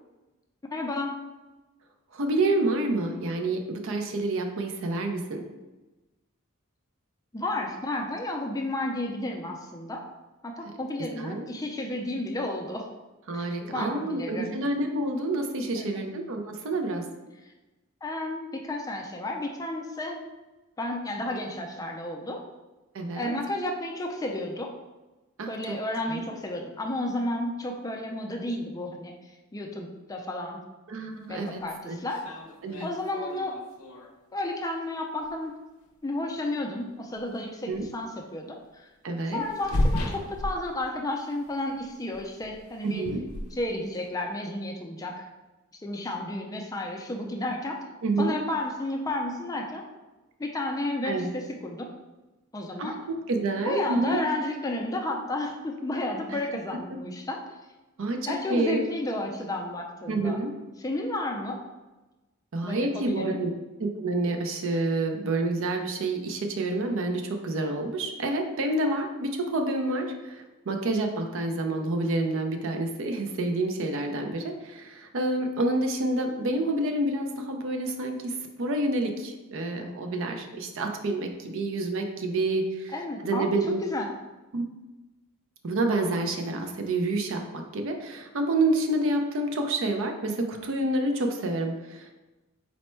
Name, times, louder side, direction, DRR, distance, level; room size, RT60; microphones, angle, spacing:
voice 1, 0.6-1.2 7.3-10.0 10.4-12.9 13.3-14.5 15.5-16.0 16.9-17.0 18.0-20.2 20.8-22.4 23.1-24.7 25.5-29.1 29.5-30.6 31.3-32.2 32.8-33.6 34.3-35.6 36.0-38.9 39.2-43.1 43.5-45.3 45.7-47.8 48.2-49.8 50.4-51.9 52.5-53.0 53.7-57.4 58.3-60.4 60.8-61.6 62.6-63.4 82.9-84.1, left 1 dB, 15° left, 1 dB, 0.4 m, -32 dB
voice 2, 2.1-5.4 11.2-11.4 13.3-17.0 22.9-23.3 25.4-25.8 26.1-26.2 30.9-31.6 31.8-31.9 32.6-32.9 37.7-37.8 39.0-39.4 42.8-43.2 48.0-48.4 51.1-51.3 52.8-52.9 53.3-54.2 56.3-56.4 58.0-58.2 58.5-58.9 60.1-60.5 62.5-63.5 63.8-82.9 83.2-83.8 84.5-84.6 85.6-92.1, right 2 dB, 65° right, 4 dB, 0.5 m, -28 dB
sound 1, 31.6-31.7 32.1-34.1 35.2-35.3 37.1-37.4 37.7-37.8 39.3-41.2 41.5-41.8 42.1-44.1, left 1 dB, 85° left, 0.5 m, -33 dB
4.2 x 2.1 x 4.3 m, 1.1 s
head